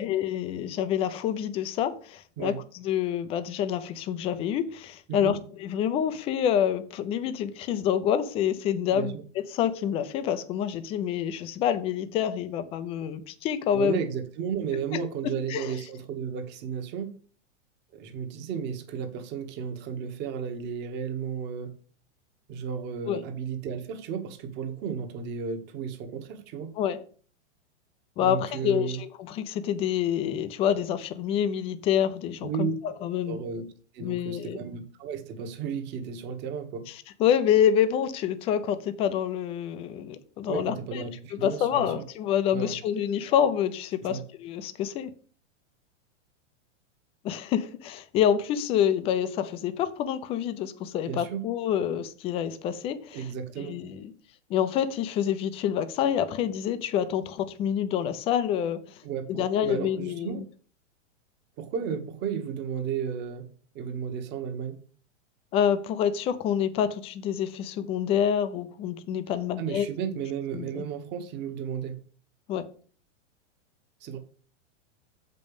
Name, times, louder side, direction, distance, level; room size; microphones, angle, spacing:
voice 1, 0.0-9.2 9.5-14.0 14.9-15.7 23.1-23.2 26.8-27.0 28.2-32.7 33.0-33.4 34.0-34.6 37.2-41.0 41.4-45.1 47.2-53.2 53.6-54.1 54.5-58.8 59.3-60.3 65.5-69.9 70.5-70.9 72.5-72.7, left 9 dB, 15° left, 0.5 m, -27 dB
voice 2, 13.7-17.1 17.9-21.8 22.5-26.7 28.2-29.0 32.4-32.7 33.2-33.6 33.9-36.9 40.5-42.1 42.5-42.8 44.0-44.2 51.0-51.4 53.1-53.8 59.0-60.5 61.6-64.8 69.6-72.0 74.0-74.2, right 7 dB, 30° right, 1.3 m, -33 dB
7.5 x 5.3 x 7.0 m
supercardioid pair, 155°, 37 cm